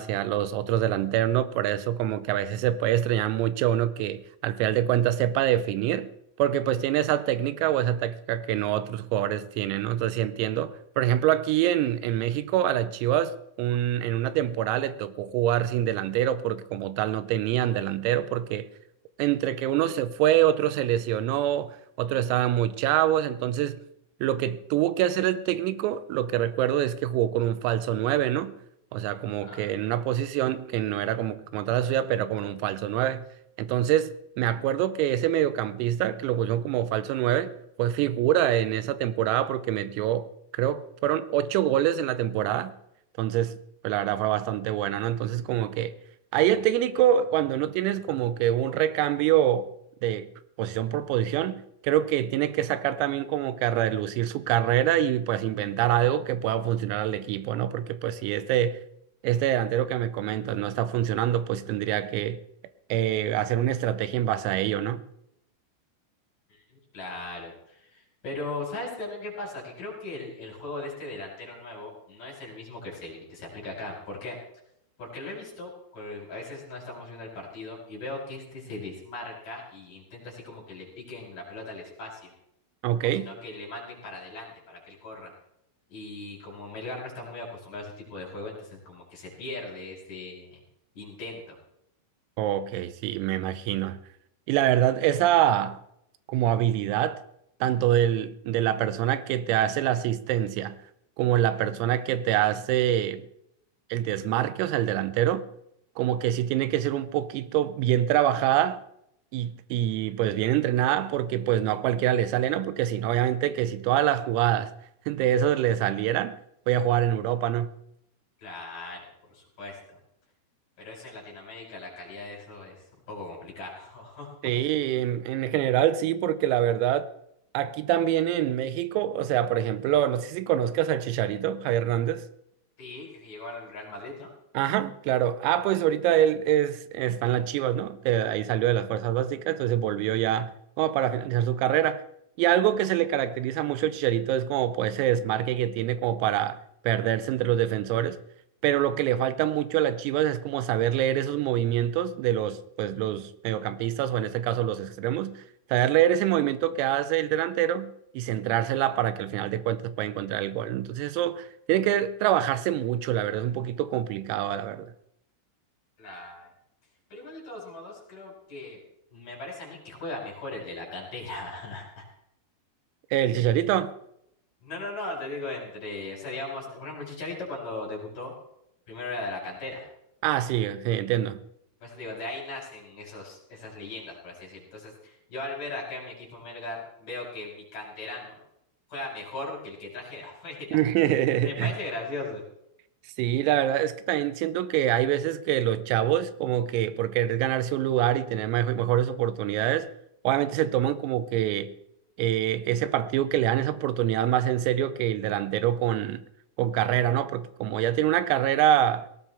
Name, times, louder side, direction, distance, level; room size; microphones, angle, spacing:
voice 1, 0.0-6.1 6.4-18.7 19.2-23.8 24.2-28.5 28.9-33.3 33.6-37.5 37.8-40.3 40.5-42.7 43.2-43.6 43.8-45.9 46.3-49.7 50.0-50.3 50.6-58.8 59.2-62.4 62.9-65.0 82.8-83.3 92.4-94.0 94.5-95.8 96.3-97.2 97.6-100.8 101.2-103.3 103.9-105.5 106.0-108.8 109.3-114.7 115.1-116.4 116.7-117.7 124.4-127.1 127.6-132.3 134.6-142.1 142.4-148.2 148.6-155.4 155.7-164.9 173.1-173.9 180.2-181.4 190.7-191.7 193.2-199.9 200.3-201.7 202.2-206.2 206.6-209.1, right 12 dB, 90° right, 3.5 m, -25 dB
voice 2, 66.9-74.4 75.0-82.3 83.0-85.3 85.9-90.6 90.9-91.6 118.4-119.8 120.8-122.7 123.1-124.3 124.6-124.8 132.8-134.3 166.0-166.5 167.1-168.8 169.1-172.0 174.6-178.3 178.9-179.9 181.8-188.4 188.9-190.8 191.4-192.4, left 2 dB, 40° left, 6.1 m, -38 dB
18.5 x 18.0 x 3.5 m
omnidirectional pair, 5.9 m